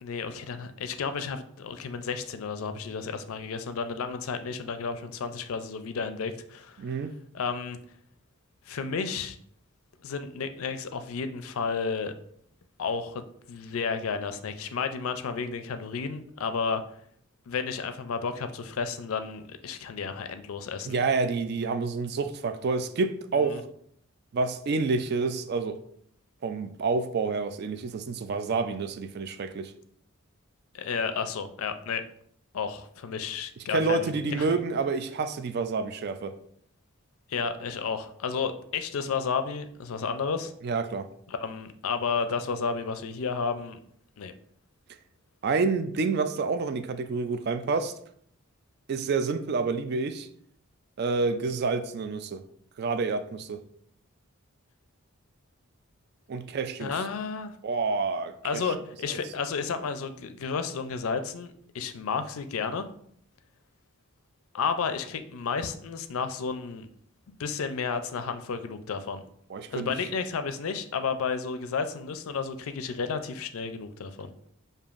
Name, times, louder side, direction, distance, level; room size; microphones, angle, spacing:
voice 1, 0.0-7.0 7.3-7.8 8.7-9.4 10.0-12.1 12.8-16.8 17.5-20.9 23.4-23.6 30.7-32.1 32.5-34.6 37.3-40.5 41.3-43.8 44.2-44.3 56.8-57.5 58.4-62.9 64.5-66.9 67.4-69.2 69.7-74.3, left 5 dB, 70° left, 0.4 m, -32 dB
voice 2, 6.8-7.1 20.9-23.7 24.3-25.8 26.4-29.7 33.7-36.4 40.6-41.1 45.4-47.9 48.9-50.3 51.0-52.4 52.8-53.6 56.3-56.9 57.6-58.7 69.5-69.9, right 4 dB, 45° right, 0.3 m, -28 dB
6.8 x 2.7 x 2.5 m
head